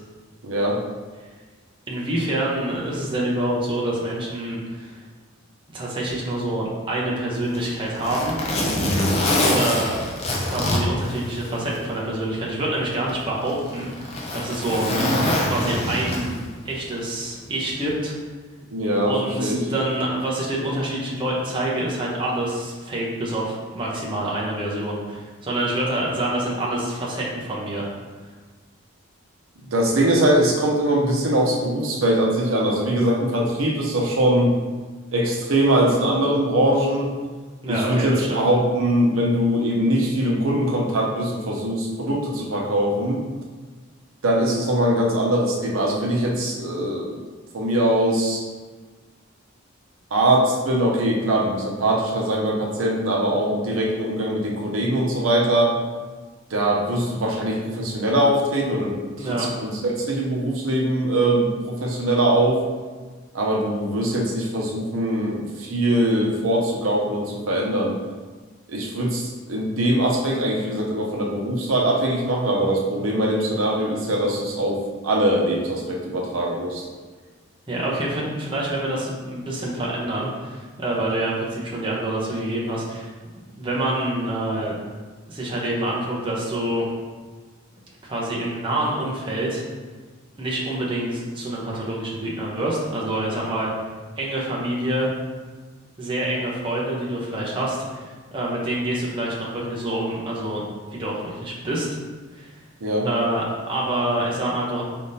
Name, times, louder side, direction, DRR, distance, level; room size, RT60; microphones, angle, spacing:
voice 1, 0.4-0.8 18.7-19.6 29.7-34.5 35.1-37.1 37.7-43.2 44.2-47.2 47.5-48.4 50.1-55.8 56.5-62.6 63.3-68.0 68.7-76.9 102.8-103.1, right 1 dB, 85° right, -2 dB, 0.7 m, -22 dB
voice 2, 1.9-5.0 5.7-8.3 9.4-10.0 10.4-14.9 15.4-16.4 16.6-18.2 19.1-27.9 37.6-38.5 59.2-59.5 77.7-84.8 85.3-86.9 88.0-89.6 90.4-93.7 94.2-95.1 96.0-100.6 100.9-102.0 102.3-102.5 103.0-104.8, right 1 dB, 25° right, -5 dB, 0.8 m, -26 dB
Zipper (clothing), 7.3-11.8 12.2-12.3 13.1-16.6 17.7-17.9, left 1 dB, 30° left, 0.6 m, -24 dB
4.8 x 3.6 x 2.8 m, 1.4 s
head